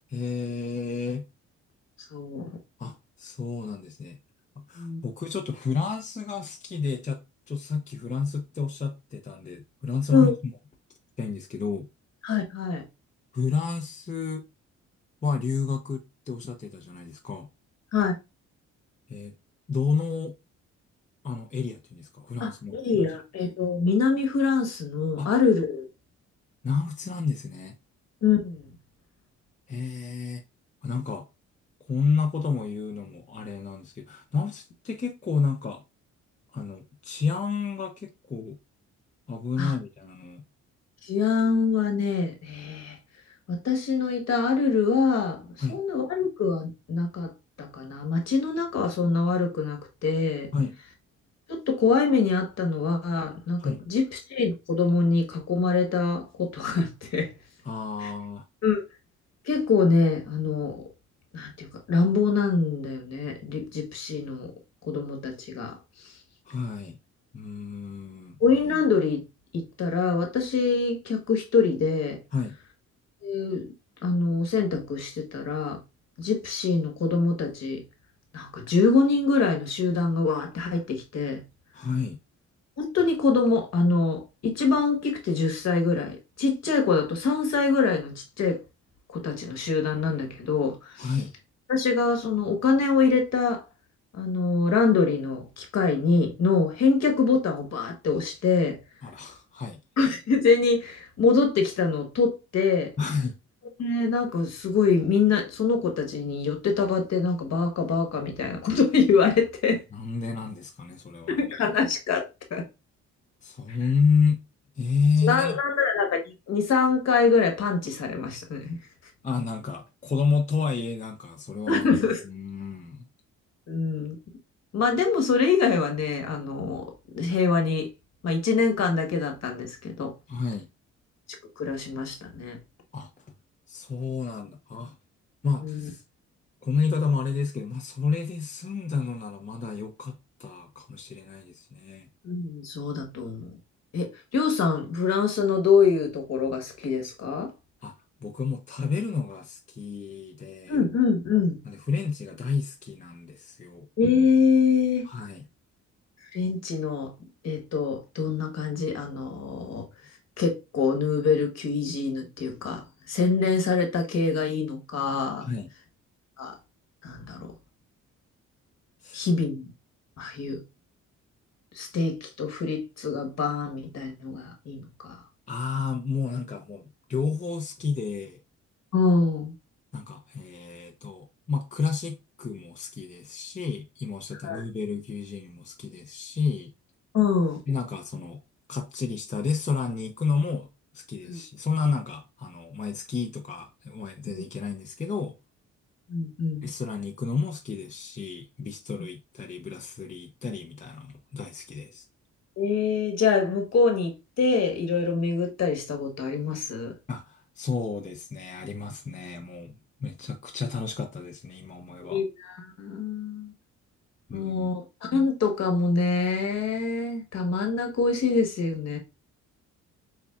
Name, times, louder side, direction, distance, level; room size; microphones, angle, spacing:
voice 1, 0.1-1.3 2.8-4.2 4.6-7.2 7.5-10.3 11.2-11.9 13.3-14.4 15.2-17.5 19.1-19.3 19.7-20.3 21.2-23.1 25.2-25.3 26.6-27.8 29.7-30.4 30.8-31.3 31.9-35.8 36.5-38.6 39.3-40.4 45.6-45.8 50.5-50.8 53.6-53.8 57.6-58.4 66.5-67.0 67.3-68.4 72.3-72.6 81.7-82.2 91.0-91.3 99.0-99.8 103.0-103.4 109.9-111.7 113.4-114.4 114.8-115.6 119.2-121.8 122.3-123.1 130.3-130.7 132.9-133.1 133.7-134.9 135.4-136.0 136.6-142.1 147.8-147.9 148.2-150.8 151.6-153.9 155.0-155.4 165.4-165.7 169.0-169.3 175.5-178.4 179.9-186.7 187.7-188.4 188.7-190.7 190.9-195.3 196.6-202.0 207.1-209.7 210.0-212.2 214.3-214.7, left 5 dB, 25° left, 0.6 m, -30 dB
voice 2, 2.1-2.6 4.8-5.0 10.1-10.3 12.2-12.8 17.9-18.1 22.4-25.8 28.2-28.7 39.6-39.7 41.0-43.0 43.6-45.4 45.7-47.3 47.6-50.5 51.5-57.3 58.0-58.1 58.6-58.8 59.5-60.8 61.3-64.5 64.8-65.7 66.0-66.1 68.4-69.2 69.5-72.2 73.2-73.7 74.0-75.8 76.2-77.8 78.3-81.4 82.8-88.6 89.1-91.1 91.7-93.6 94.1-98.8 100.0-102.9 103.8-109.8 111.3-112.6 115.2-116.2 116.5-118.8 121.7-122.2 123.7-124.1 124.7-126.8 127.1-127.9 128.2-130.1 131.6-132.6 135.6-135.9 142.2-143.5 143.9-144.1 144.3-147.5 150.7-151.6 154.0-155.1 156.3-157.1 157.4-159.8 160.4-165.5 166.4-166.5 167.0-167.5 169.1-169.7 170.2-170.6 171.7-175.2 178.9-179.5 184.4-184.6 187.1-187.6 191.3-191.4 194.3-194.4 196.1-196.7 202.6-206.9 212.1-213.5 214.3-219.0, left 5 dB, 60° left, 1.3 m, -24 dB
6.8 x 2.4 x 2.4 m
cardioid pair, 90°, 30 cm